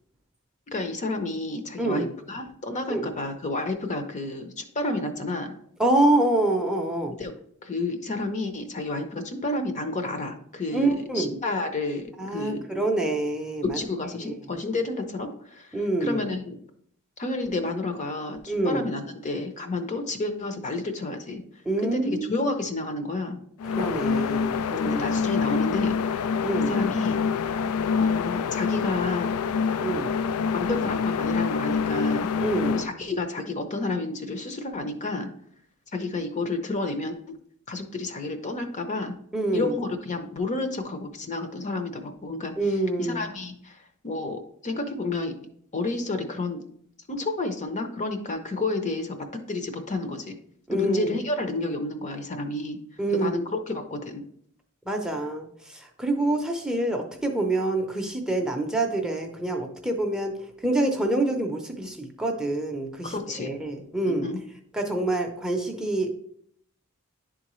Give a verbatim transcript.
그러니까 이 사람이 자기 응. 와이프가 떠나갈까 응. 봐 그 와이프가 그 축바람이 났잖아. 어, 어, 어, 어. 근데 그 이 사람이 자기 와이프가 축바람이 난 걸 알아. 그 응. 신발을 아, 그 그러네. 놓치고 가서 신, 어, 맞네. 신데렐라처럼. 음, 그러면은 당연히 내 마누라가 축바람이 음, 났는데 가만둬? 집에 가서 난리를 쳐야지. 근데 되게 음, 조용하게 지나가는 거야. 그러네. 근데 음, 나중에 나오는데 이 음, 사람이 어, 자기가 음, 완벽한 아빠가 아니라는 걸 아니까 그리고 음, 자기가 자기가 어떤 사람인지를 스스로 아니까 자기가 이거를 드러내면 가족들이 자기를 떠날까 봐 이런 음, 거를 그냥 모르는 척하고 지나갔던 사람이더라고. 그러니까 이 음, 사람이 뭐 생각해 보면 어린 시절에 그런 상처가 있었나? 그러니까 그거에 대해서 맞닥뜨리지 못하는 거지. 그 문제를 음, 해결할 능력이 없는 거야, 이 사람이. 그래서 나는 음. 그렇게 봤거든. 맞아. 그리고 사실 어떻게 보면 그 시대 남자들의 그냥 어떻게 보면 굉장히 전형적인 모습일 수 있거든. 그 그렇지. 시대에. 음. 음. 그러니까 정말 관식이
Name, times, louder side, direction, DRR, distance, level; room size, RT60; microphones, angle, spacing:
voice 1, 0.7-5.6 7.2-7.3 7.6-12.6 13.7-16.5 17.2-21.4 21.8-23.4 24.8-26.4 26.7-27.2 28.0-29.4 30.5-32.3 32.7-35.3 35.9-37.4 37.7-39.1 39.5-45.3 45.7-46.6 47.1-49.2 49.5-50.4 50.7-52.8 53.1-54.2 63.0-63.5 64.0-64.4, left 2 dB, 35° left, 6 dB, 0.7 m, -30 dB
voice 2, 1.8-2.1 2.9-3.1 5.8-7.1 10.7-11.3 12.2-13.8 14.2-14.3 15.7-16.2 18.5-18.9 21.7-22.3 23.7-25.0 26.4-26.8 29.8-30.1 32.4-32.8 39.3-39.7 42.6-43.2 50.7-51.1 53.0-53.4 54.9-63.1 63.4-64.3 64.7-66.2, right 2 dB, 5° right, 2 dB, 0.6 m, -26 dB
sound 1, 23.6-32.9, left 6 dB, 80° left, 0.4 m, -26 dB
10.5 x 3.7 x 3.1 m, 0.66 s
head